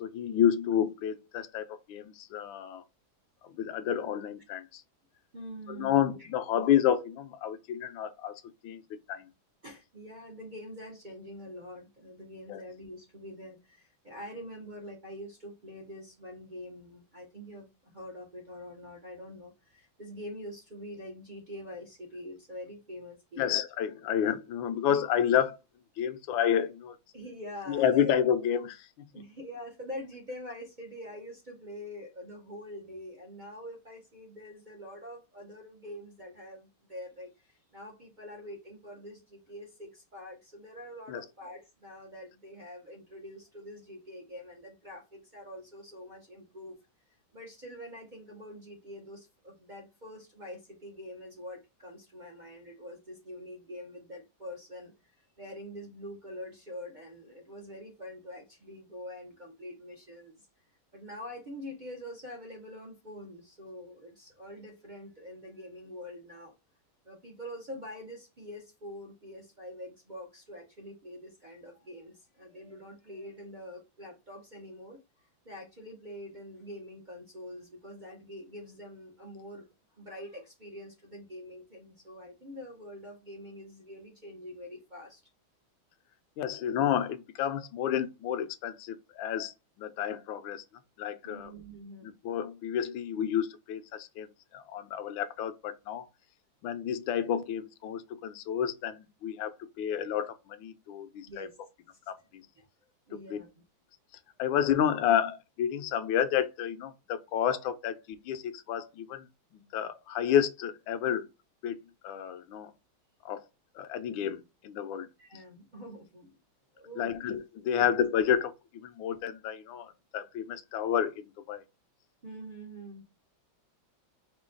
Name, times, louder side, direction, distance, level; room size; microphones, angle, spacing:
voice 1, 0.0-2.8 3.4-4.8 5.7-9.3 12.5-12.6 23.4-25.6 26.0-27.0 27.7-28.9 41.1-41.2 86.4-90.6 91.0-91.5 92.0-96.0 96.6-101.5 102.1-102.4 103.1-103.4 104.4-109.3 109.5-111.3 111.6-111.8 112.0-112.7 113.2-113.4 113.7-115.1 117.0-121.6, left 9 dB, 80° left, 1.3 m, -30 dB
voice 2, 5.3-6.3 9.6-23.4 27.1-28.1 29.1-46.8 47.3-60.4 60.9-66.5 67.0-75.0 75.4-79.7 80.0-85.2 91.2-92.1 101.3-101.5 102.6-102.7 103.1-103.5 115.2-116.4 116.7-117.2 122.2-123.0, equal, 70° right, 0.4 m, -45 dB
5.1 x 2.2 x 3.7 m
omnidirectional pair, 2.2 m